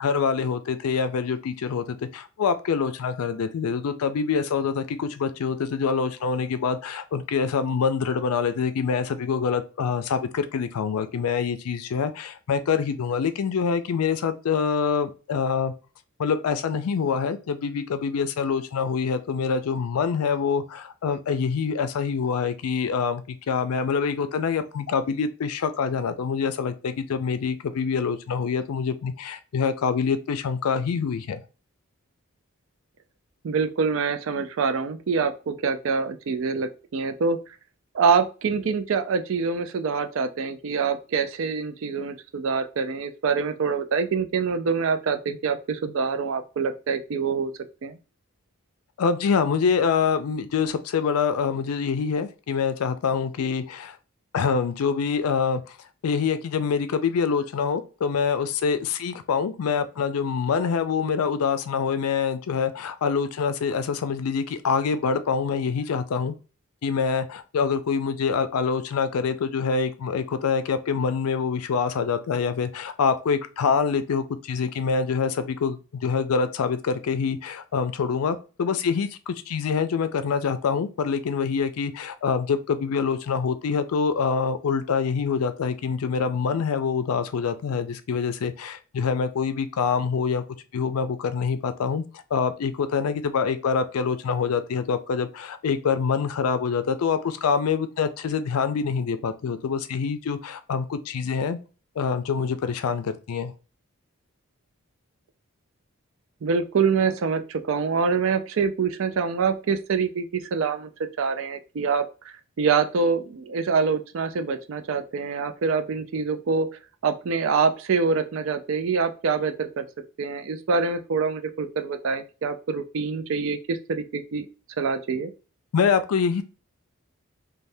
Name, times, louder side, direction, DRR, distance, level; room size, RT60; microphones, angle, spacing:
voice 1, 0.0-15.7 16.2-31.4 49.0-54.0 54.3-55.8 56.0-66.4 66.8-90.4 90.7-92.0 92.3-101.6 102.0-103.5 125.7-126.4, left 6 dB, 85° left, 11 dB, 0.4 m, -25 dB
voice 2, 33.4-37.4 37.9-47.5 47.8-48.0 106.4-112.0 112.6-116.7 117.0-119.8 120.2-124.5 124.8-125.3, right 5 dB, 60° right, 9 dB, 0.4 m, -25 dB
3.3 x 2.2 x 2.7 m, 0.34 s
head